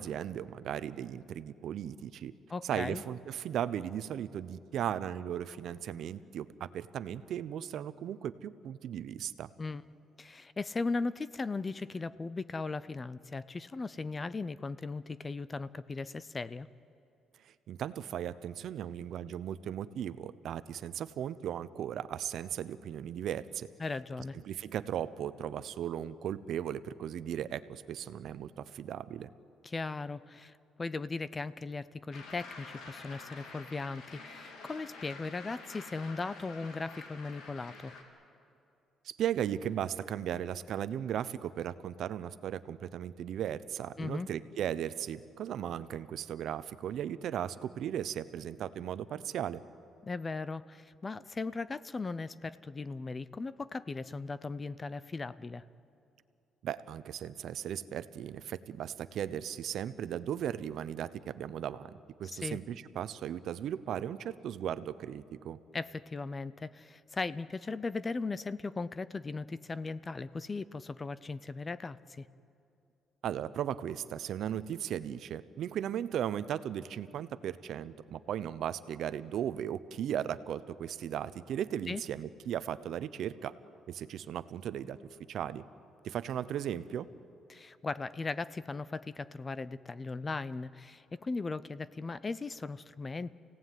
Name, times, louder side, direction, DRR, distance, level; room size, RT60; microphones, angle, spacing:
voice 1, 0.0-2.3 2.6-9.5 17.4-23.7 24.4-29.3 39.0-49.6 56.6-61.9 62.2-65.6 73.2-83.5 83.9-85.0 85.3-85.6 86.0-87.1, right 10 dB, 60° right, 14 dB, 0.8 m, -37 dB
voice 2, 2.5-3.0 9.6-9.8 10.2-16.7 23.8-24.4 29.6-30.5 30.8-37.9 44.0-44.3 50.0-55.6 62.2-62.6 65.7-72.3 81.9-82.0 87.5-93.3, left 3 dB, 20° left, 17 dB, 0.5 m, -38 dB
sound 1, 32.1-38.0, left 3 dB, 70° left, 3.3 m, -49 dB
28.5 x 17.5 x 9.3 m, 2.7 s
cardioid pair, 140°, 0 cm